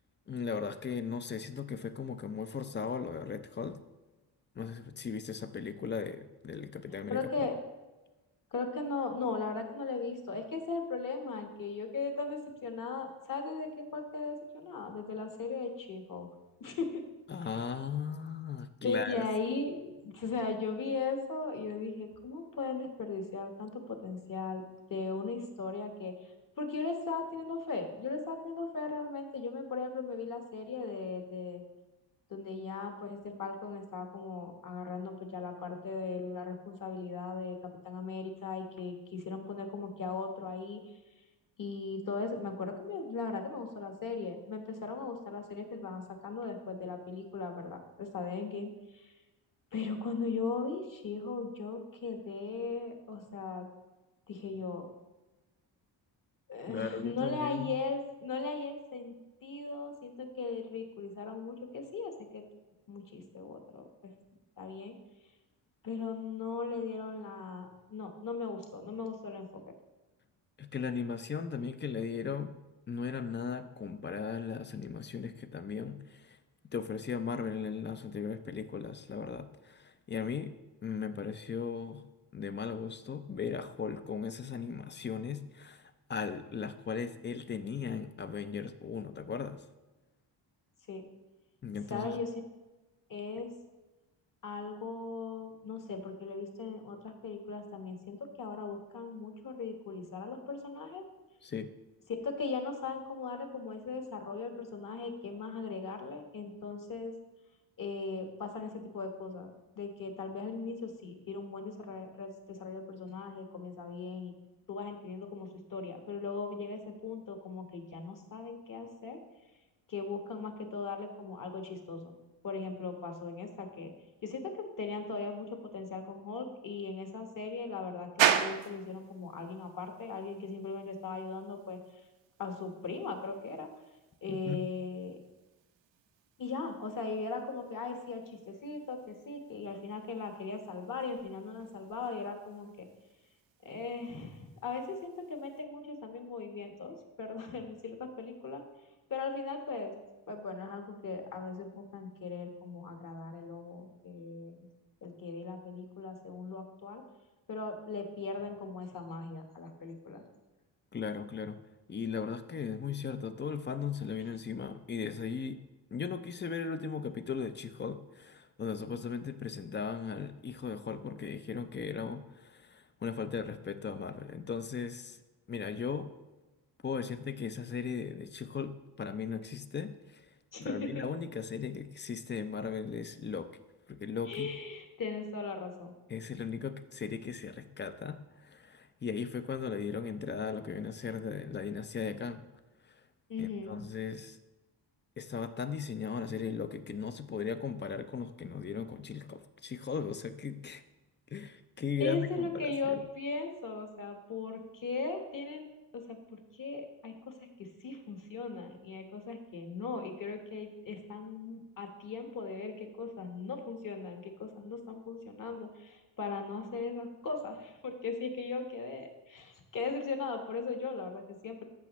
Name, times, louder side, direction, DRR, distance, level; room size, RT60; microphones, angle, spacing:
voice 1, 0.3-3.8 4.6-7.5 17.3-19.2 56.7-57.7 70.6-72.6 72.9-76.4 76.7-80.5 80.8-82.1 82.3-89.6 91.6-92.2 101.4-101.7 134.3-134.6 160.9-161.6 161.9-165.6 165.9-175.2 175.5-176.1 176.8-180.3 180.6-183.5 183.9-184.5 186.1-192.4 192.9-193.0 193.4-194.4 195.2-200.8 201.3-203.0, left 6 dB, 25° left, 12 dB, 0.4 m, -37 dB
voice 2, 7.1-7.5 8.5-16.3 16.6-17.0 17.5-17.6 18.8-24.6 24.9-26.1 26.6-31.6 32.3-37.6 37.8-40.8 41.6-49.1 49.7-53.7 54.3-54.9 56.5-59.1 59.4-62.4 62.9-64.1 64.6-64.9 65.8-69.5 90.9-91.0 91.9-92.4 93.1-93.5 94.4-101.0 102.2-107.1 107.8-114.3 114.7-119.2 119.9-122.2 122.4-123.9 124.2-131.8 132.4-133.7 134.2-135.2 136.4-142.9 143.6-148.6 149.1-149.9 150.3-154.6 155.0-157.0 157.5-160.2 180.5-181.0 184.3-185.9 193.3-193.7 202.0-205.6 205.9-221.7, left 4 dB, 45° left, 4 dB, 1.4 m, -38 dB
sound 1, 128.2-145.6, right 9 dB, 80° right, 0.8 m, -39 dB
14.0 x 5.8 x 3.1 m, 1.1 s
cardioid pair, 115°, 45 cm